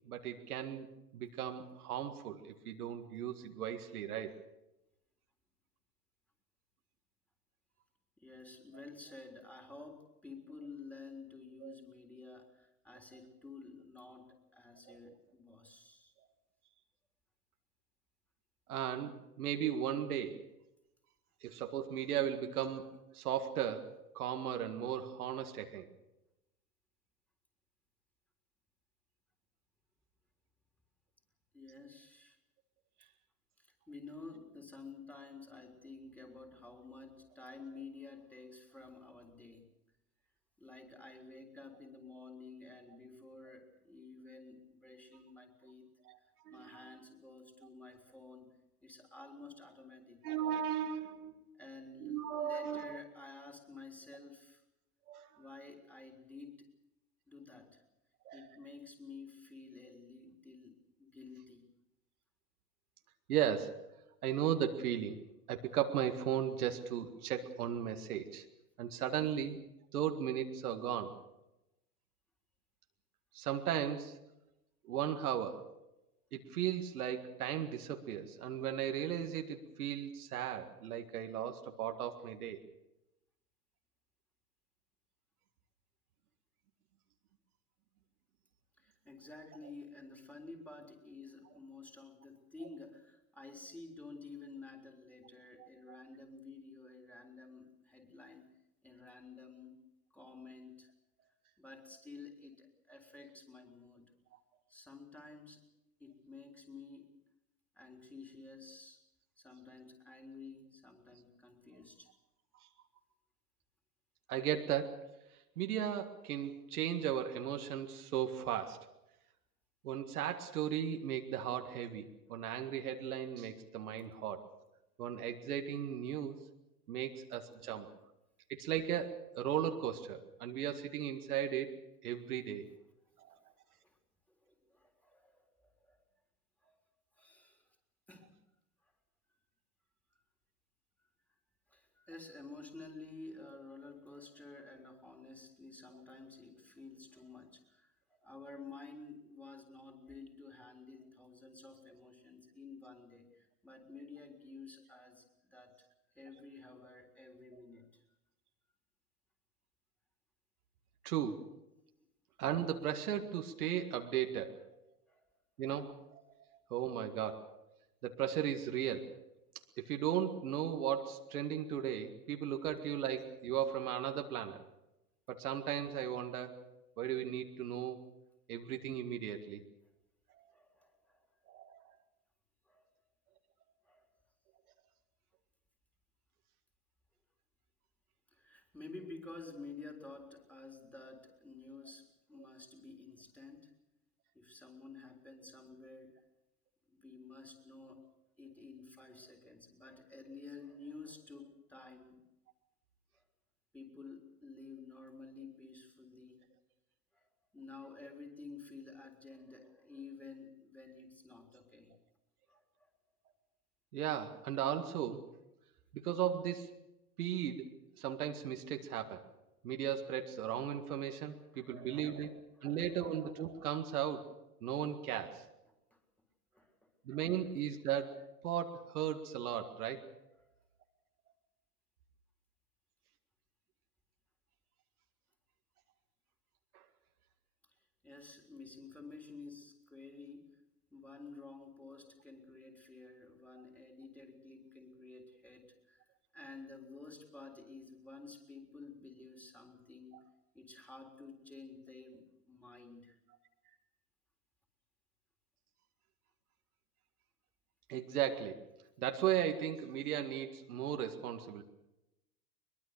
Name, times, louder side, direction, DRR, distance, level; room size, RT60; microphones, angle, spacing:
voice 1, 0.1-0.9 1.1-4.3 11.6-11.7 14.9-15.1 18.7-20.4 21.4-23.9 24.1-25.9 46.1-46.2 46.5-46.7 50.2-51.4 52.0-53.0 55.1-55.3 58.3-58.4 63.3-63.8 64.2-65.2 65.5-68.5 68.8-69.6 69.9-71.1 73.3-74.2 74.9-75.6 76.3-82.6 114.3-115.1 115.6-118.9 119.8-124.5 125.0-126.4 126.9-127.9 128.5-132.6 133.2-133.4 161.0-161.5 162.4-164.6 165.6-166.2 166.7-167.5 168.0-169.1 169.8-174.6 175.3-176.6 177.0-178.0 178.5-179.6 181.5-181.9 213.9-215.2 215.9-216.7 217.2-217.7 218.0-219.3 219.6-224.2 224.6-225.4 227.1-228.2 228.4-230.0 257.9-258.6 259.0-261.6, right 10 dB, 65° right, 5 dB, 2.0 m, -36 dB
voice 2, 8.2-16.1 31.5-32.4 33.6-39.7 40.6-45.9 46.5-48.5 48.8-50.2 51.5-54.6 55.4-56.7 57.3-57.8 58.3-61.6 88.8-98.5 98.8-99.8 100.1-100.9 101.6-104.0 104.7-105.7 106.0-107.2 107.7-109.0 109.4-112.1 127.6-127.8 133.8-134.0 134.5-136.0 136.6-136.8 137.2-137.7 138.1-138.3 138.8-138.9 141.7-158.0 162.0-162.1 165.1-165.3 172.6-172.8 180.5-181.3 182.7-182.9 183.8-184.1 188.3-193.7 194.3-196.2 196.9-198.0 198.4-202.2 203.1-203.2 203.7-206.5 207.1-207.3 207.5-212.0 212.5-212.9 221.3-222.7 225.7-226.0 226.5-226.9 227.5-227.6 230.3-230.5 238.0-240.6 240.9-246.1 246.3-250.2 250.5-253.2, left 3 dB, 5° left, 3 dB, 3.7 m, -52 dB
22.5 x 22.5 x 6.7 m, 0.91 s
figure-of-eight pair, 95°, 48 cm